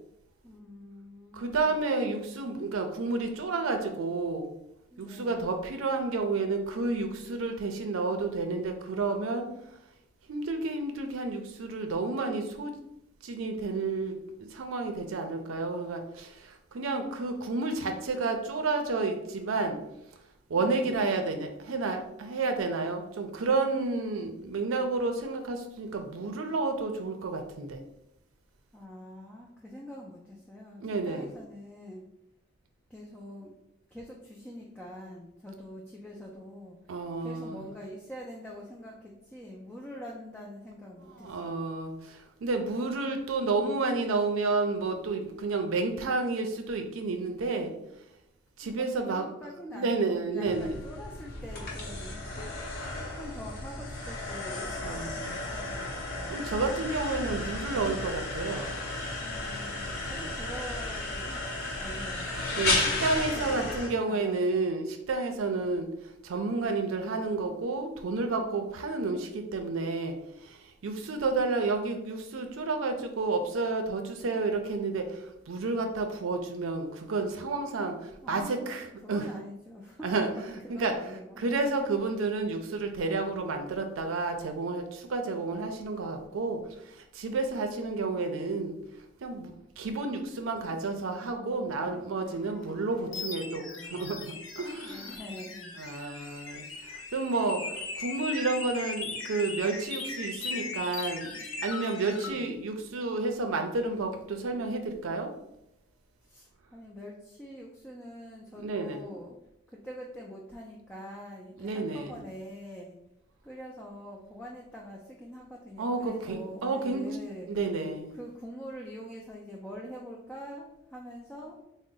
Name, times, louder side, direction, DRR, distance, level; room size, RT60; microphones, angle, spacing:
voice 1, 0.4-1.8 4.9-5.5 20.6-21.0 28.7-32.1 32.9-33.5 33.9-36.9 37.2-41.8 48.6-52.2 52.9-56.6 59.2-61.4 61.8-62.9 63.2-64.7 78.2-80.3 80.6-81.5 90.7-92.3 92.8-94.0 94.8-95.8 101.9-102.5 106.2-109.4 109.7-113.0 113.4-117.5 118.1-121.6, equal, 5° left, -3 dB, 0.3 m, -45 dB
voice 2, 1.3-4.5 5.0-9.5 10.3-12.7 13.2-19.8 20.5-27.8 30.8-31.3 36.9-37.6 41.2-47.7 48.6-49.3 49.7-50.8 54.8-55.4 56.3-58.7 60.1-60.3 62.5-65.9 66.2-70.1 70.4-79.3 80.0-80.3 80.7-80.9 81.4-86.6 87.1-88.8 89.2-95.1 95.8-105.3 108.5-109.0 111.6-112.1 115.8-117.1 117.5-118.1, right 3 dB, 90° right, 5 dB, 0.5 m, -31 dB
sound 1, 50.4-63.9, left 2 dB, 50° left, 0.8 m, -34 dB
sound 2, 92.2-102.3, left 4 dB, 85° left, 0.6 m, -39 dB
3.7 x 2.1 x 3.8 m, 0.82 s
head